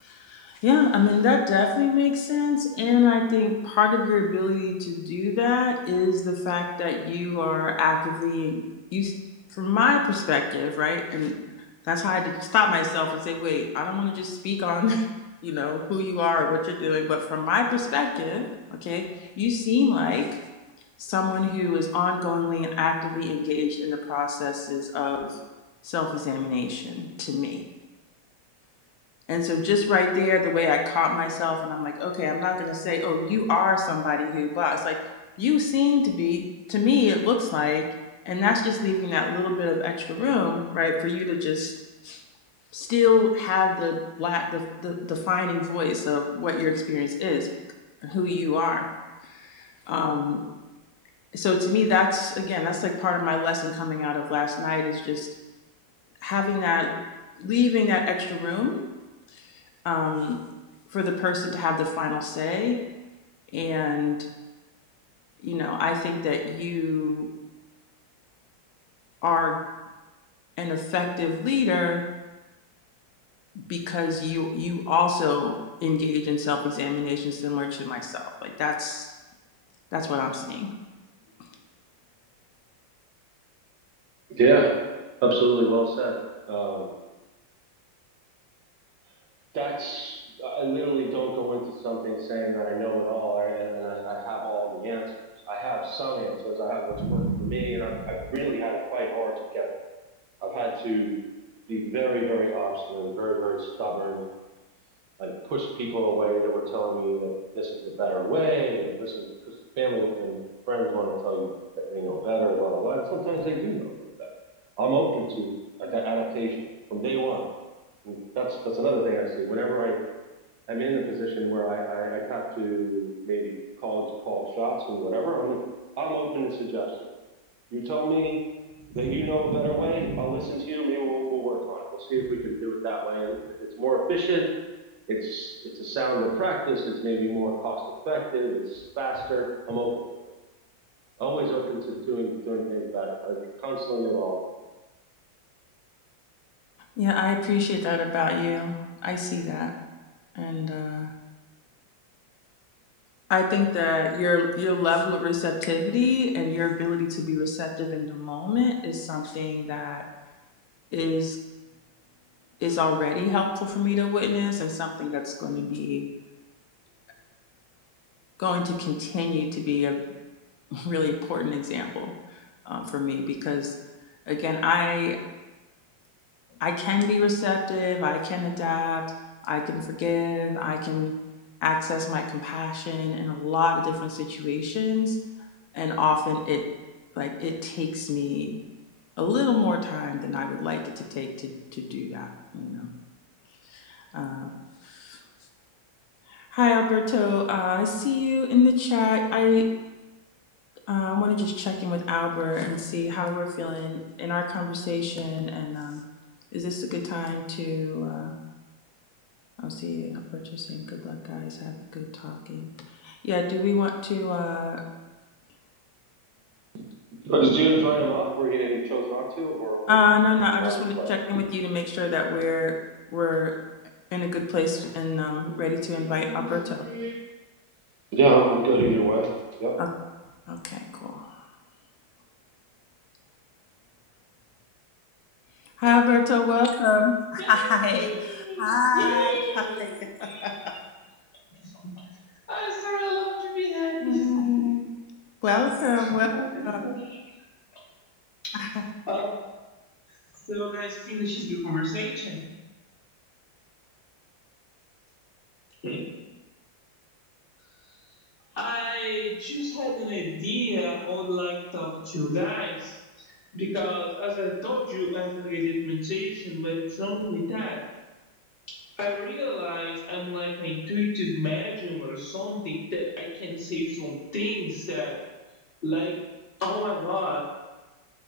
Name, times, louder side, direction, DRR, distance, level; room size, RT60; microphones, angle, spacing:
voice 1, 0.1-8.6 8.9-9.1 9.5-11.3 11.9-15.1 15.4-20.3 21.0-25.4 25.8-27.6 29.3-35.0 35.4-36.4 36.7-37.8 38.3-41.7 42.0-42.2 42.7-47.5 48.0-48.9 49.2-50.4 51.3-55.3 56.2-56.9 57.4-58.8 59.3-59.4 59.8-60.4 60.9-62.8 63.5-64.3 65.4-67.3 69.2-69.6 70.6-72.0 73.7-75.5 75.8-79.1 79.9-80.7 147.0-149.7 150.3-151.1 153.3-160.0 160.9-161.4 162.6-166.1 168.4-170.0 170.7-172.1 172.7-173.8 174.3-175.2 176.6-179.0 179.4-181.1 181.6-185.2 185.7-186.6 187.2-188.6 189.2-192.3 192.5-192.9 193.7-194.5 194.8-195.2 196.3-199.6 200.9-206.0 206.5-208.3 209.6-212.7 213.0-214.8 219.9-222.7 223.1-223.5 224.1-226.8 229.8-229.9 230.5-231.4 235.8-239.7 240.0-240.7 244.0-244.9 245.4-246.3 246.6-246.8 248.6-248.8, left 6 dB, 90° left, 5 dB, 1.4 m, -25 dB
voice 2, 84.3-84.7 85.2-86.2 86.5-86.9 89.5-95.0 95.5-99.8 100.4-101.1 101.7-104.2 105.2-109.3 109.8-110.4 110.7-114.3 114.8-115.5 115.8-116.6 116.9-117.5 118.0-120.0 120.7-125.6 126.0-127.0 127.7-128.4 128.9-133.4 133.8-134.5 135.1-140.2 141.2-144.4 217.2-220.0 220.6-221.1 225.3-227.2 228.1-229.3 229.6-229.8, right 2 dB, 80° right, 0 dB, 1.8 m, -27 dB
voice 3, 237.4-237.7 238.0-240.8 241.6-241.9 242.5-244.7 245.8-247.1 248.4-248.6 249.1-249.3 250.5-252.4 255.8-256.1 258.5-263.3 263.5-267.8 269.0-275.2 275.8-276.2 276.6-277.4, left 1 dB, 30° left, -5 dB, 1.4 m, -30 dB
8.7 x 4.4 x 2.4 m, 1.1 s
omnidirectional pair, 2.1 m